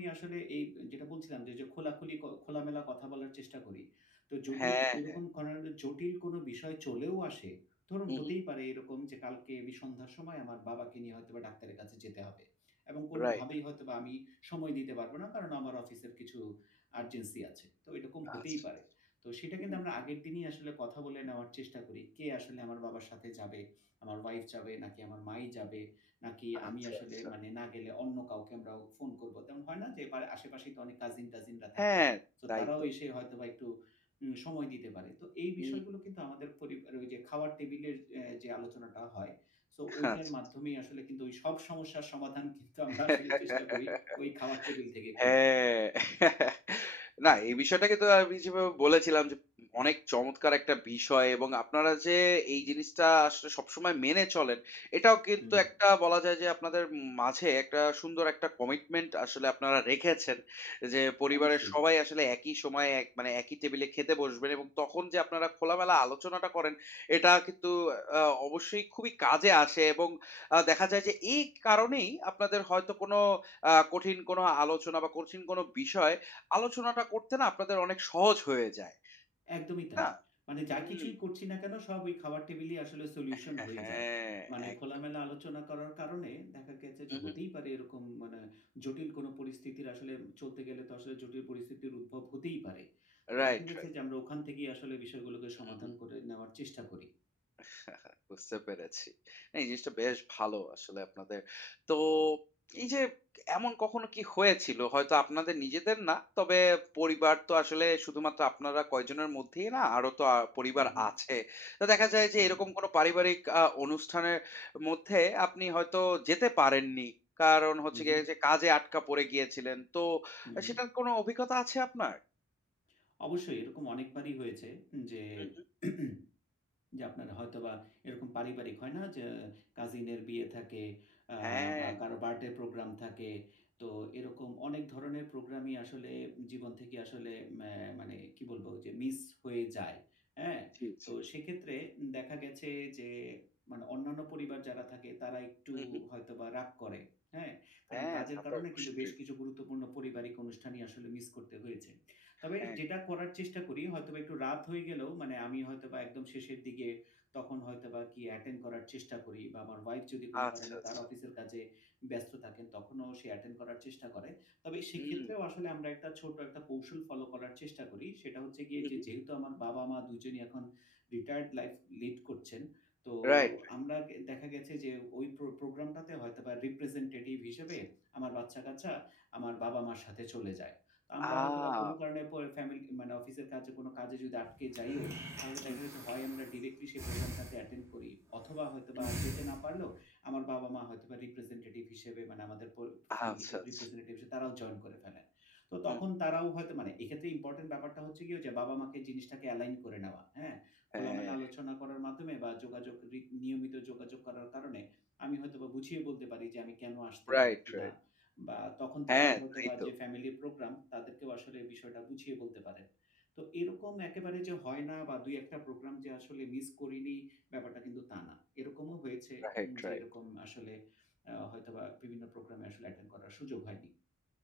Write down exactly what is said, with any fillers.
আসলে এই যেটা বলছিলাম যে, যে খোলাখুলি ক খোলামেলা কথা বলার চেষ্টা করি। তো যদি হ্যাঁ, হ্যাঁ। এরকম ধরনের জটিল কোনো বিষয় চলেও আসে, ধরুন হু, হু। হতেই পারে এরকম যে কালকে আমি সন্ধ্যার সময় আমার বাবাকে নিয়ে হয়তোবা ডাক্তারের কাছে যেতে হবে। এবং রাইট। কোনোভাবেই হয়তোবা আমি সময় দিতে পারব না। কারণ আমার অফিসের কিছু আর্জেন্সি আছে। তো এরকম হতেই আচ্ছা, পারে। আচ্ছা। তো সেটা কিন্তু হুম। আমরা আগের দিনই আসলে কথা বলে নেওয়ার চেষ্টা করি। কে আসলে আমার বাবার সাথে যাবে? আমার ওয়াইফ যাবে নাকি আমার মাই যাবে? নাকি আমি আচ্ছা, আসলে আচ্ছা। মানে না গেলে অন্য কাউকে আমরাও ফোন করব। তেমন হয় না যে এবার আশেপাশেই তো অনেক কাজিন-টাজিনরা থাকে। হ্যাঁ, তো তাই তারাও তো। এসে হয়তোবা একটু উম সময় দিতে পারে। তো এই হুম। বিষয়গুলো কিন্তু আমাদের পরিবারে ওই যে খাওয়ার টেবিলের অ্যা যে আলোচনাটা হয়, সো ঐটার আচ্ছা, আচ্ছা। মাধ্যমেই আসলে কিন্তু ওই সব সমস্যার সমাধান কিন্তু আমরা আসলে চেষ্টা করি ওই খাওয়ার টেবিল থেকে করতে। হ্যাঁ। না, এই বিষয়টা কিন্তু আমি যেভাবে বলেছিলাম যে অনেক চমৎকার একটা বিষয় এবং আপনারা যে এই জিনিসটা আসলে সবসময় মেনে চলেন, এটাও কিন্তু হুম, একটা বলা যায় যে আপনাদের মাঝে একটা সুন্দর একটা কমিটমেন্ট আসলে আপনারা রেখেছেন। যে পরিবারের অবশ্যই। সবাই আসলে একই সময়ে এক মানে একই টেবিলে খেতে বসবেন এবং তখন যে আপনারা খোলামেলা আলোচনাটা করেন, এটা কিন্তু আ অবশ্যই খুবই কাজে আসে এবং আ দেখা যায় যে এই কারণেই আপনাদের হয়তো কোনো আ কঠিন কোনো আলোচনা বা কঠিন কোনো বিষয় আলোচনাটা করতে না আপনাদের অনেক সহজ হয়ে যায়। একদমই তাই। না? মানে যা হুম। কিছুই করছি না কেন সব ওই খাবার টেবিলেই আসলে সলিউশন হয়ে যায়। হ্যাঁ, মানে একদম। খোলামেলা আলোচনা করার কারণে দেখা গেছে যে হু, হু। হতেই পারে এরকম মানে জটিল কোনো পরিস্থিতির আসলে চলতে গেলে তো আসলে জটিল পরিস্থিতির উদ্ভব হতেই পারে। তো দেখা রাইট, গেছে রাইট। যে আমরা ওখান থেকেই আসলে বিষয়গুলোকে হু, হু। সমাধান করে নেওয়ার চেষ্টা করি। বুঝতে পেরেছি। না, এই জিনিসটা বেশ ভালো আসলে আপনাদের। তো এই যে এমন কখনো কি হয়েছিল হয়তো আপনাদের নিজেদের না, তবে পরিবার তো আসলে শুধুমাত্র আপনারা কয়জনের মধ্যেই না, আরো তো আ হু, পরিবার হু, আছে। তো দেখা যায় যে হু, হু, এরকম কোনো পারিবারিক আ অনুষ্ঠানের মধ্যে আপনি হয়তো যেতে পারেননি। কারণ হু, হচ্ছে হু, গিয়ে যে কাজে আটকা পড়ে গিয়েছিলেন। তো হু, হু। সেটার কোনো অভিজ্ঞতা আছে আপনার? অবশ্যই এরকম অনেকবারই হয়েছে যে হু, হু। যে আপনার হয়তোবা এরকম পারিবারিক হয় না যে কাজিনের বিয়ে থাকে আ বা হ্যাঁ। কারো বার্থডে প্রোগ্রাম থাকে। তো এরকম অনেক ধরনের প্রোগ্রামই আসলে জীবন থেকে আসলে ম্যা মানে কি বলবো যে মিস হয়ে যায়। হ্যাঁ? জি, তো জি। সেক্ষেত্রে দেখা গেছে যে মানে অন্যান্য পরিবার যারা থাকে তারা একটু হু, হু। হয়তোবা রাগ করে। হ্যাঁ? কারণ হ্যাঁ, তা কাজের তো কারণে কিন্তু বেশ অবশ্যই। কিছু গুরুত্বপূর্ণ পারিবারিক অনুষ্ঠানই আসলে মিস করতে হয়েছে। তবে হ্যাঁ। যেটা করার চেষ্টা করি হয়তোবা একটু রাত হয়ে গেলেও মানে আমি হয়তোবা একদম শেষের দিকে তখন হয়তোবা কি অ্যাটেন্ড করার চেষ্টা করি বা আমার ওয়াইফ যদি কোনো আচ্ছা, কারণে তার আচ্ছা। অফিসের কাজে ব্যস্ত থাকেন তখনও সে অ্যাটেন্ড করার চেষ্টা করে। তবে হুম। সেক্ষেত্রেও আসলে আমরা একটা ছোট একটা কৌশল ফলো করার চেষ্টা করি। সেটা হচ্ছে গিয়ে হু, যে হু। যেহেতু আমার বাবা-মা দুই জনই এখন রিটায়ার্ড লাইফ লিড করছেন। তো রাইট, রাইট। আমরা গে দেখা গেছে যে ওই প্রো প্রোগ্রামটাতে হয়তোবা রিপ্রেজেন্টেটিভ হিসেবে আমার বাচ্চা-কাচ্চা আমার বাবা-মার সাথে চলে যায়। তো আমরা হয়তোবা কোনো আ কারণে পরে ফ্যামিলি মানে অফিসের কাজে কোনো কাজে যদি আটকে যাইও, তাহলে হুম, দেখা গেছে হয় আমরা ডিরেক্টলি সেই প্রোগ্রামটাতে অ্যাটেন্ড করি অথবা হয়তোবা হুম। যেতে না পারলেও আমার বাবা-মা হয়তোবা রিপ্রেজেন্টেটিভ হিসেবে মানে আমাদের প ফ্যামিলিতে আচ্ছা, আচ্ছা। রিপ্রেজেন্টেটিভ হিসেবে তারাও জয়েন করে ফেলেন। তো হুম, তখন তারাও হয়তো মানে এক্ষেত্রে ইম্পোর্টেন্ট ব্যাপারটা হচ্ছে গিয়ে যে বাবা-মাকে জিনিসটাকে অ্যালাইন করে নেওয়া, হ্যাঁ? খোলামেলা হ্যাঁ। আলোচনা করার মাধ্যমে বা যোগাযোগ রি নিয়মিত যোগাযোগ করার কারণে আমি হয়তোবা বুঝিয়ে বলতে পারি যে আমি কেন আসতে রাইট, পারছি না। রাইট। বা তখন তারাও হ্যাঁ, তাই হয়তোবা তো। যে ফ্যামিলির প্রোগ্রাম তাদেরকেও আসলে বিষয়টা বুঝিয়ে বলতে পারেন। তো এরকম একেবারে যে হয় না বা দুই এক টা প্রোগ্রাম যে আসলে মিস করিনি ব্যাপারটা কিন্তু তা না। এরকমও হয়েছে রাইট, উম যে রাইট। এরকম আসলে আ হয়তোবা বিভিন্ন প্রোগ্রামে আসলে অ্যাটেন্ড করার সুযোগ হয়নি।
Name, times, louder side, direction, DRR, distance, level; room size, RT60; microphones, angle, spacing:
voice 1, 0.0-7.6 7.9-12.5 12.9-23.7 24.0-32.0 32.4-33.8 34.2-39.3 39.8-45.5 55.4-55.6 61.3-61.8 79.5-80.1 80.5-84.1 84.5-97.1 110.7-111.0 112.4-112.6 117.9-118.2 120.4-120.8 123.2-125.5 125.8-126.2 126.9-140.0 140.4-143.4 143.7-147.1 147.3-172.7 173.0-177.9 178.1-204.8 205.2-212.9 213.1-220.8 221.2-223.9, left 1 dB, 35° left, 2 dB, 2.8 m, -43 dB
voice 2, 4.6-5.0 8.1-8.2 13.1-13.4 18.3-18.4 26.6-26.7 31.8-32.2 32.5-32.6 35.6-35.8 39.9-40.2 43.1-44.2 44.6-44.7 45.2-49.4 49.7-58.3 58.6-79.2 80.0-80.1 83.6-84.7 87.1-87.3 93.3-93.6 97.6-98.0 98.4-102.4 102.7-103.1 103.5-117.1 117.4-122.2 131.4-131.9 147.9-148.2 148.5-149.1 152.6-152.8 160.3-160.8 165.0-165.2 173.2-173.5 181.2-181.9 193.1-193.9 200.9-201.3 207.3-207.9 209.1-209.9 219.4-220.0, left 2 dB, 10° left, 11 dB, 0.3 m, -31 dB
sound 1, 184.5-186.6 187.0-188.0 188.4-188.7 189.0-190.0, equal, 15° right, 2.2 m, -43 dB
11.0 x 6.4 x 3.0 m, 0.31 s
head